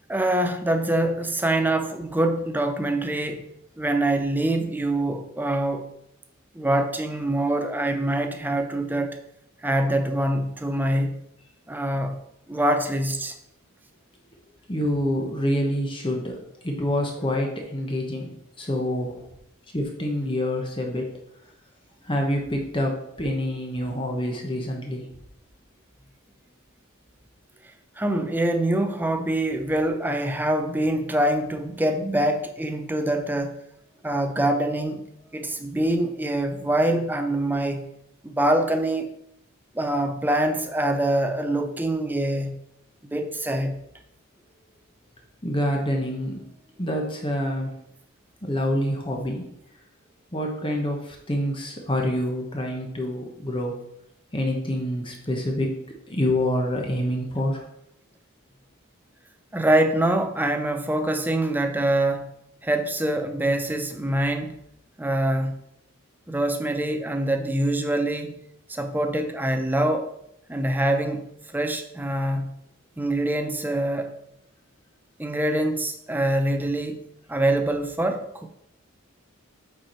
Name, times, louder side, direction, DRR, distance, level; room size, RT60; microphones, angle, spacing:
voice 1, 0.1-3.5 3.8-5.9 6.5-9.2 9.6-11.2 11.7-12.2 12.5-13.4 28.0-33.6 34.0-35.1 35.3-37.9 38.2-39.1 39.7-42.6 43.0-43.8 59.5-62.3 62.6-64.6 65.0-65.6 66.3-68.4 68.7-70.1 70.5-71.3 71.5-72.6 73.0-74.1 75.2-77.0 77.3-78.5, right 1 dB, 10° right, 6 dB, 0.5 m, -24 dB
voice 2, 14.7-16.4 16.6-19.2 19.7-21.1 22.0-25.1 45.4-46.4 46.8-47.8 48.4-49.5 50.3-53.8 54.3-55.8 56.1-57.7, left 1 dB, 25° left, 1 dB, 1.0 m, -27 dB
7.8 x 4.5 x 4.4 m, 0.77 s
head